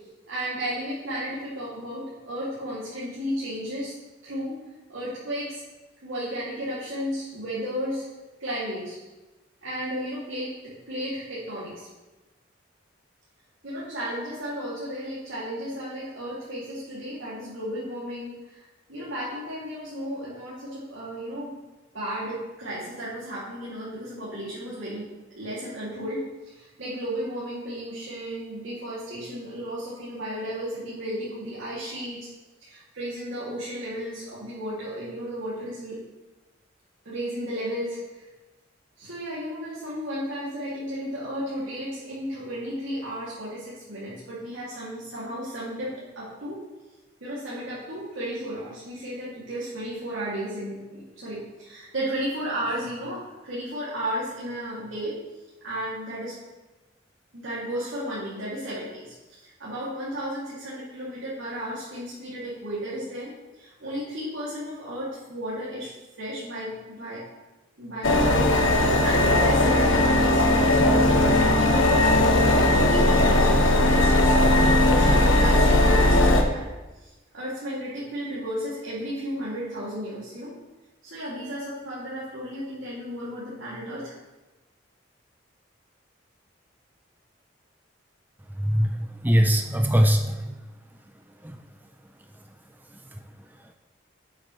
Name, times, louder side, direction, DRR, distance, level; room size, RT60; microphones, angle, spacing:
voice 1, 0.3-3.9 4.2-4.6 4.9-5.6 6.0-8.1 8.4-9.0 9.6-11.9 13.6-21.6 21.9-32.3 32.6-36.0 37.0-38.0 39.0-46.6 47.2-55.2 55.6-56.3 57.3-59.1 59.6-67.3 67.8-74.4 74.8-76.7 77.0-80.6 81.0-84.1, equal, 80° right, -9 dB, 2.7 m, -34 dB
sound 1, 68.0-76.4, left 1 dB, 80° left, 1.0 m, -19 dB
voice 2, 88.6-88.9 89.2-90.5 91.4-91.6, equal, 10° right, 4 dB, 0.5 m, -21 dB
11.0 x 7.9 x 3.2 m, 1.1 s
head